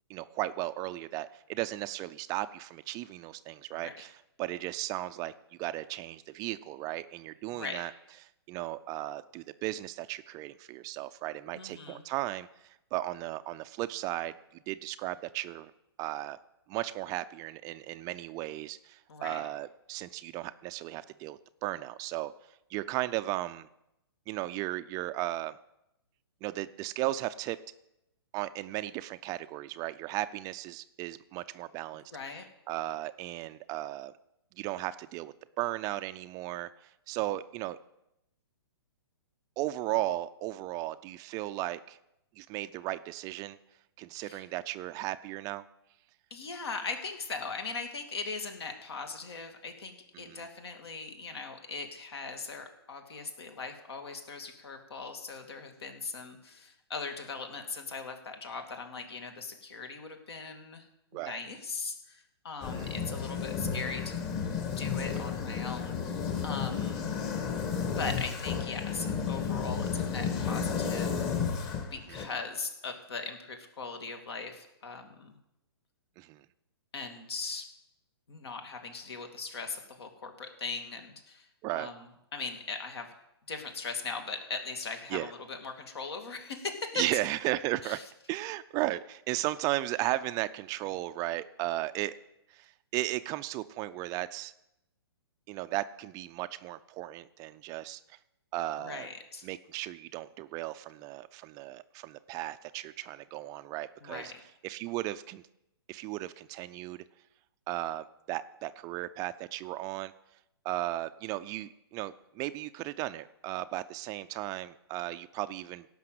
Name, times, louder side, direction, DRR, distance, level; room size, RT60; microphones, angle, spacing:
voice 1, 0.1-4.1 4.4-5.3 5.6-7.9 8.5-14.3 14.7-15.7 16.0-16.4 16.7-22.3 22.7-23.7 24.3-25.6 26.4-27.6 28.3-32.0 32.7-34.1 34.6-37.8 39.6-42.0 42.4-43.6 44.0-45.7 50.3-50.4 61.1-61.4 62.7-62.9 72.1-72.2 76.2-76.4 81.6-81.9 85.1-85.3 86.9-88.0 88.3-92.2 92.5-94.5 95.5-98.2 98.5-99.1 99.4-104.3 104.6-105.4 105.9-107.0 107.7-110.1 110.6-115.9, right 16 dB, 25° right, 13 dB, 0.4 m, -35 dB
voice 2, 7.5-7.8 11.5-12.0 19.1-19.4 32.1-32.5 44.1-44.5 46.3-60.9 61.1-64.2 64.8-67.1 67.8-71.3 71.9-75.4 76.9-77.7 78.3-83.1 83.5-87.0 87.8-88.0 98.8-99.5 104.0-104.4, left 4 dB, 70° left, 5 dB, 2.4 m, -39 dB
sound 1, 62.6-72.3, left 6 dB, 35° left, 2.0 m, -32 dB
17.0 x 6.0 x 7.7 m, 0.85 s
hypercardioid pair, 130°, 14 cm